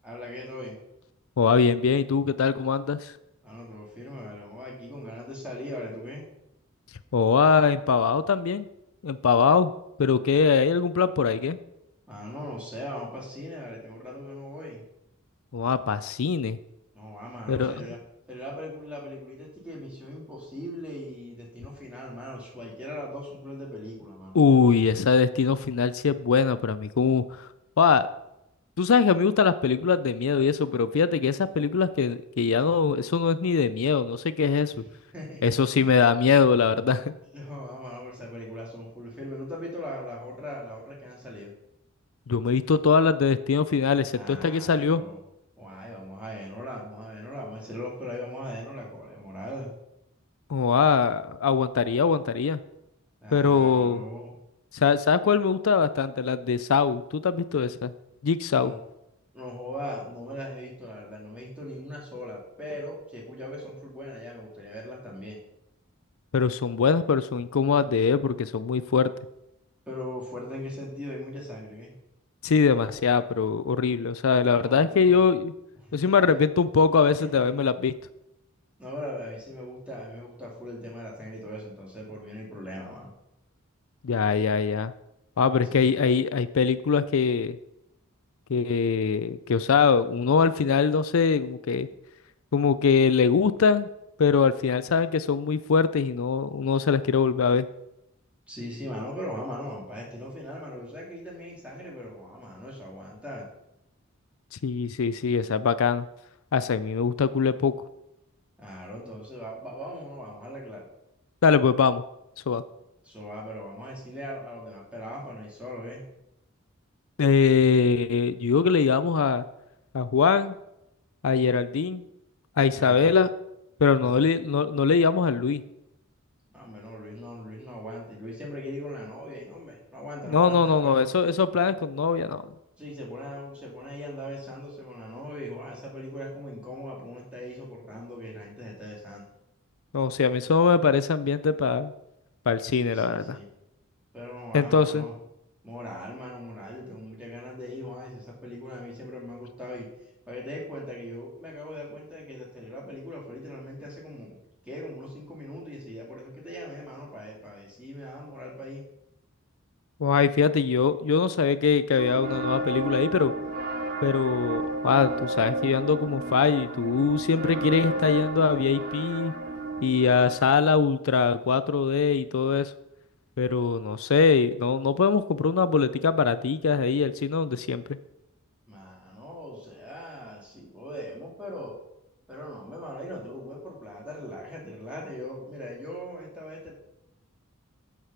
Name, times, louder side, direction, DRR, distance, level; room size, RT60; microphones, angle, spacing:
voice 1, 0.0-0.8 3.4-6.2 12.1-14.8 16.9-18.0 18.3-24.4 34.7-35.5 35.7-35.9 37.3-41.5 44.1-45.2 45.6-49.7 53.2-54.4 58.5-58.8 59.3-65.4 69.9-71.9 74.5-75.2 75.8-76.4 77.2-77.6 78.8-83.1 85.7-85.9 98.5-103.5 108.6-110.8 113.0-116.0 122.7-123.1 123.9-124.3 126.5-131.0 132.8-139.2 142.7-143.5 144.1-145.1 145.6-149.9 150.3-154.4 154.6-158.8 178.7-181.7 182.3-186.7, left 1 dB, 5° right, -4 dB, 3.0 m, -39 dB
voice 2, 1.4-3.1 7.1-8.7 9.0-9.7 10.0-11.6 15.5-16.6 17.5-17.7 24.3-27.2 27.8-28.1 28.8-34.7 35.4-37.1 42.3-45.0 50.5-52.6 53.3-54.0 54.7-57.9 58.2-58.7 66.3-69.1 72.4-75.5 75.9-77.9 84.0-84.9 85.4-87.6 88.5-91.9 92.5-93.9 94.2-97.7 104.6-106.1 106.5-107.7 111.4-112.0 112.5-112.6 117.2-119.4 119.9-120.6 121.2-122.0 122.6-123.3 123.8-125.6 130.3-132.4 139.9-141.9 142.5-143.4 144.5-145.0 160.0-163.3 164.0-169.3 169.8-172.7 173.4-177.8, left 6 dB, 85° left, 15 dB, 0.5 m, -22 dB
sound 1, 162.0-170.6, right 2 dB, 50° right, 1.3 m, -32 dB
8.1 x 7.5 x 5.7 m, 0.86 s
head